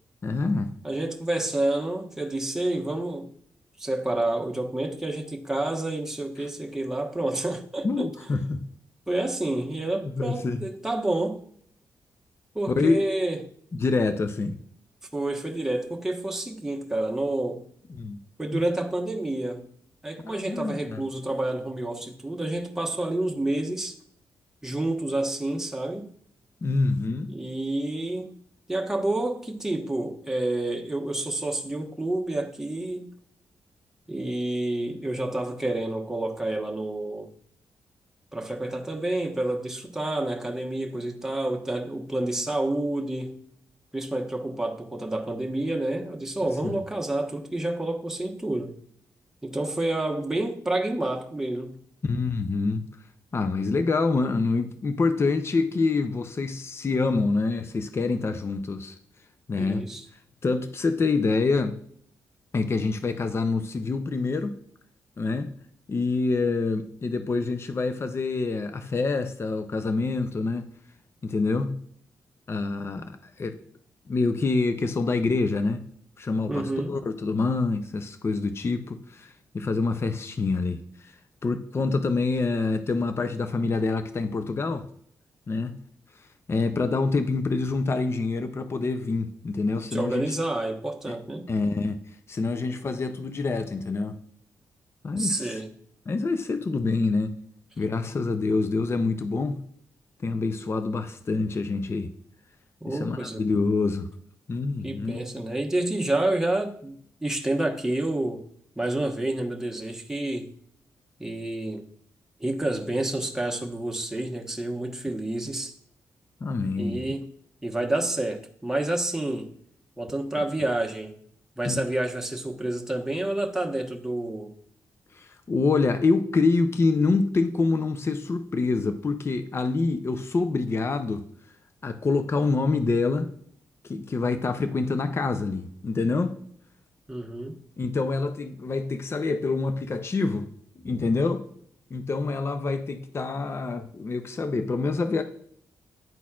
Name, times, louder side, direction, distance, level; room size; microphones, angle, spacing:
voice 1, 0.2-0.7 7.8-8.6 10.0-10.6 12.8-13.0 13.7-14.6 18.0-18.2 18.5-18.6 20.3-21.0 26.6-27.3 46.6-46.8 52.0-52.8 53.3-59.0 59.5-59.8 60.4-61.7 62.5-64.5 65.2-65.5 65.9-70.6 71.2-71.8 72.5-73.5 74.1-75.8 76.2-81.1 81.4-84.8 85.5-85.7 86.5-90.2 91.1-91.2 91.5-92.0 92.3-94.2 95.0-95.6 96.1-97.3 97.8-99.6 100.2-102.1 102.9-104.1 104.5-105.2 116.4-117.0 121.7-121.8 125.1-131.2 131.8-133.3 133.8-136.4 137.8-140.5 140.8-141.4 141.9-145.2, left 3 dB, 40° left, 0.6 m, -26 dB
voice 2, 0.8-3.3 3.8-8.1 9.1-11.4 12.5-13.5 15.1-17.7 18.4-19.7 20.0-23.9 24.6-26.1 27.3-28.3 28.7-33.1 34.1-37.3 38.3-43.4 43.9-48.7 49.4-51.8 59.6-60.0 76.5-77.0 89.9-91.5 95.2-95.7 102.8-103.4 104.8-108.4 108.8-110.5 111.2-111.8 112.4-115.7 116.8-117.3 117.6-119.5 120.0-121.1 121.6-124.5 137.1-137.6, right 1 dB, 5° right, 1.2 m, -29 dB
10.5 x 4.1 x 2.4 m
cardioid pair, 65°, 7 cm